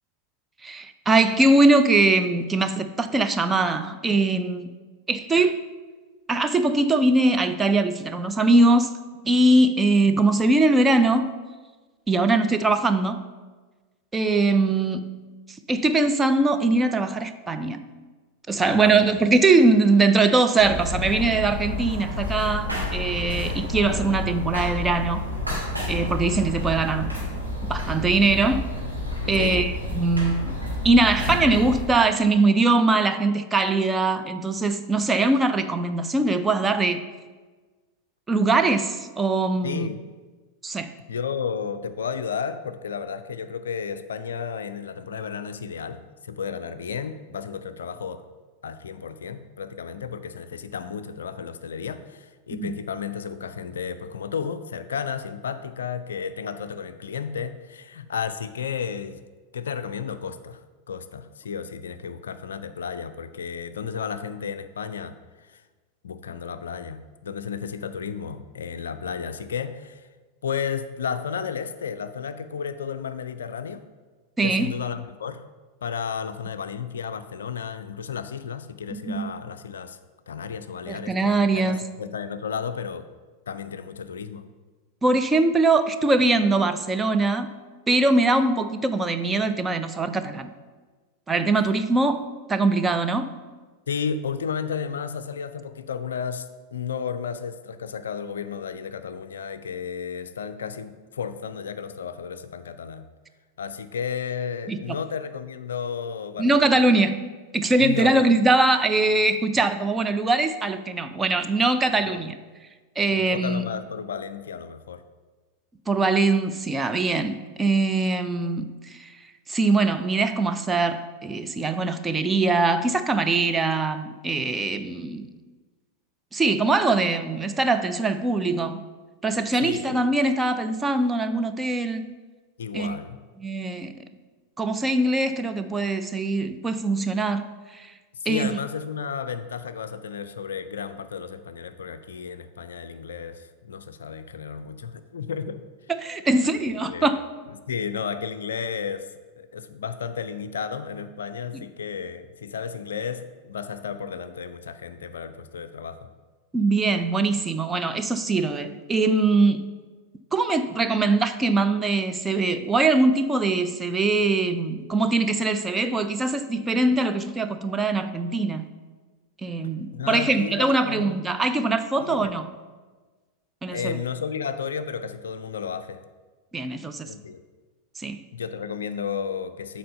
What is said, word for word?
Ay, qué bueno que, que me aceptaste la llamada. Eh, estoy, ha- hace poquito vine a Italia a visitar a unos amigos y eh, como se viene el verano y ahora no estoy trabajando, eh, estoy pensando en ir a trabajar a España. O sea, bueno, porque estoy dentro de todo cerca, o sea, me vine desde Argentina hasta acá eh, y quiero hacer una temporada de verano eh, porque dicen que se puede ganar bastante dinero. Eh, y nada, España me gusta, es el mismo idioma, la gente es cálida, entonces, no sé, ¿hay alguna recomendación que me puedas dar de lugares? O, mm, no Sí, sé. yo te puedo ayudar porque la verdad es que yo creo que España en la temporada de verano es ideal. Se puede ganar bien, vas a encontrar trabajo al cien por ciento prácticamente porque se necesita mucho trabajo en la hostelería y principalmente se busca gente pues como tú, cercana, simpática, que tenga trato con el cliente. Así que, ¿qué te recomiendo? Costa, Costa. Sí o sí tienes que buscar zonas de playa porque ¿dónde se va la gente en España? Buscando la playa. ¿Dónde se necesita turismo? En la playa. Así que, pues la zona del este, la zona que cubre todo el mar Mediterráneo, es sin duda la Sí. mejor para la zona de Valencia, Barcelona, incluso las islas, si quieres ir a, a las islas Canarias o Las Baleares, que además Canarias. están en otro lado, pero también tiene mucho turismo. Por ejemplo, estuve viendo Barcelona, pero me da un poquito como de miedo el tema de no saber catalán. Para el tema turismo está complicado, ¿no? Sí, últimamente además ha salido hace poquito algunas normas extras que ha sacado el gobierno de allí de Cataluña y que están casi forzando ya que los trabajadores sepan catalán. Así que no Listo. te recomiendo No Barcelona. Cataluña. Excelente, era lo que No, necesitaba eh, escuchar, como bueno, lugares a los que no. Bueno, no Cataluña. enfócalo Eh, más por Valencia a lo mejor. por Valencia, bien. Eh, sí, bueno, mi idea es como hacer, eh, sí, algo en hostelería, quizás camarera, eh, sí, como algo de estar atención al público. Recepcionista Sí, también estaba pensando en algún hotel. Eh, igual. eh, como sé inglés, creo que puede seguir, puede funcionar. Sí, Eh, además es una ventaja que vas a tener sobre gran parte de los españoles porque aquí en España el inglés no se sabe en general mucho. ¿En serio? Eh, Sí, no, aquí el inglés es bastante limitado en España, así que si sabes inglés vas a estar por delante de mucha gente para el puesto de trabajo. Bien, buenísimo. Bueno, eso sirve. Em, ¿cómo me recomendás que mande C V? ¿O hay algún tipo de C V? ¿Cómo tiene que ser el C V? Porque quizás es diferente a lo que yo estoy acostumbrada en Argentina. Em, por Nada, ejemplo, te hago una simplemente... pregunta. ¿Hay que poner foto o no en el eh, C V? no es obligatorio, pero casi todo el mundo lo hace. Bien, entonces, Así, sí. yo te recomiendo que sí.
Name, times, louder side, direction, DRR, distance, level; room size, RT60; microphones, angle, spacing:
voice 1, 0.6-4.7 5.1-5.6 6.3-9.0 9.2-11.3 12.1-13.2 14.1-15.1 15.7-17.9 18.5-25.3 25.9-27.2 27.7-28.7 29.3-30.6 30.8-37.0 38.3-39.9 40.6-40.9 52.5-52.7 74.4-74.7 78.9-79.3 80.9-81.8 85.0-87.5 87.9-90.5 91.3-92.2 92.5-93.3 104.7-104.8 106.4-107.2 107.5-112.3 113.0-113.6 115.9-119.1 119.5-125.3 126.3-128.8 129.2-132.1 132.7-132.9 133.4-134.0 134.6-137.5 137.7-137.9 138.3-138.6 146.0-147.2 156.5-159.7 160.3-168.7 169.4-172.5 173.6-174.0 176.5-177.1 178.0-178.2, right 2 dB, 15° right, 9 dB, 0.4 m, -22 dB
voice 2, 18.6-19.1 29.4-29.7 39.6-40.0 41.1-48.2 48.6-59.2 59.5-65.6 66.0-70.1 70.4-73.8 74.4-75.5 75.8-80.0 80.3-83.1 83.5-84.5 93.9-103.1 103.6-106.8 107.8-108.2 112.1-112.2 113.1-115.0 129.6-130.0 132.6-133.2 138.2-145.6 146.9-147.1 147.5-149.1 149.4-156.1 169.9-171.2 172.0-172.3 173.7-176.0 177.0-177.4 178.3-179.8, left 7 dB, 65° left, 11 dB, 0.4 m, -33 dB
sound 1, 20.6-31.8, left 2 dB, 85° right, 2.2 m, -30 dB
7.6 x 4.3 x 5.3 m, 1.3 s
figure-of-eight pair, 90°, 0 cm